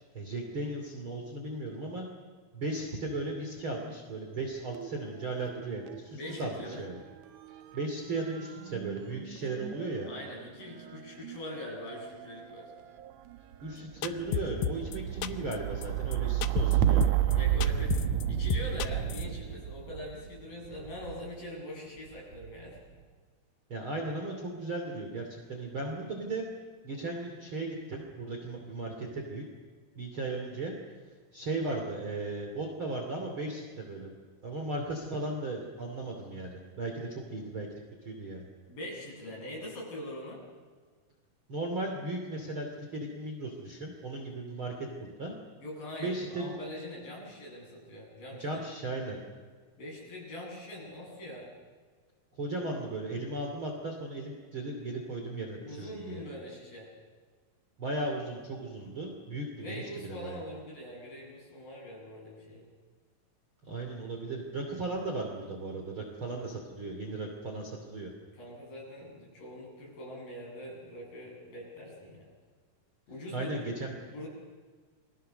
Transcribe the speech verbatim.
E, Jack Daniels'ın ne olduğunu bilmiyorum ama Beşik'te böyle viski almış. Böyle beş altı sene önce hala duruyor. Süslü almış yani. Beşik'te ya da üç litre böyle büyük şişeler oluyor ya. Aynen. iki üç üç var galiba. üç litrelik var. üç litre duruyor. O içmek için değil galiba zaten. Öyle süt olsun yani. Yani öyle içiliyor da ya. Niye içilmesin? O kadar viski duruyorsa ben o zaman içerim, boş şişeyi saklarım yani. Ya aynen ama çok güzel duruyor. Gerçekten iyi. Ben burada bir de geçen gün şeye gittim. Buradaki bir markete büyük. Bir iki ay önce. Şey vardı, e, vodka vardı ama beş litre böyle. Ama markası falan da anlamadım yani. Belki de çok iyiydi, belki de kötüydü yani. beş litre, neyde satıyorlar onu? Normal büyük mesela Türkiye'deki Migros'u düşün. Onun gibi bir market burada. Yok hayır, beş litre... ambalajı ne? Cam şişede mi satıyor? Cam, cam şişe aynen. beş litre cam şişe nasıl ya? Kocamandı böyle. Elime aldım hatta sonra elim dedi, geri koydum yerine. Uzun mu böyle şişe? Bayağı uzun, çok uzundu. Büyük bir şişe. Falan olabilir yani. Aynen olabilir. Rakı falan da var burada bu arada. Rakı falan da satılıyor. Yeni rakı falan satılıyor. Kanka zaten çoğunluk Türk olan bir yerde rakı beklersin ya. Ucuz. Aynen geçen... Burada...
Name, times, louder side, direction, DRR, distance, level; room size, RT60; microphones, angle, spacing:
voice 1, 0.1-2.0 2.5-7.0 7.7-10.1 13.6-17.4 23.7-26.5 26.8-29.4 30.0-30.8 31.3-34.1 34.4-37.7 38.0-38.5 41.5-45.3 46.0-46.5 48.4-49.2 52.3-56.2 57.8-60.4 63.7-68.1 73.3-74.0, right 2 dB, 35° right, 2 dB, 3.2 m, -36 dB
sound 1, 4.7-6.1 6.3-21.4 22.1-22.7, right 11 dB, 85° right, 1.5 m, -32 dB
voice 2, 6.1-6.9 10.1-12.7 17.3-23.0 38.7-40.4 45.6-48.6 49.8-51.5 55.6-56.9 59.6-62.6 68.3-72.3 73.1-73.6 74.1-74.3, left 1 dB, 60° left, -3 dB, 9.6 m, -43 dB
sound 2, 14.0-15.0 15.2-15.6 15.8-15.9 16.1-16.2 16.4-16.8 17.0-17.4 17.6-18.2 18.5-19.3, left 12 dB, 80° left, 2.8 m, -31 dB
29.0 x 22.5 x 6.8 m, 1.5 s
omnidirectional pair, 4.5 m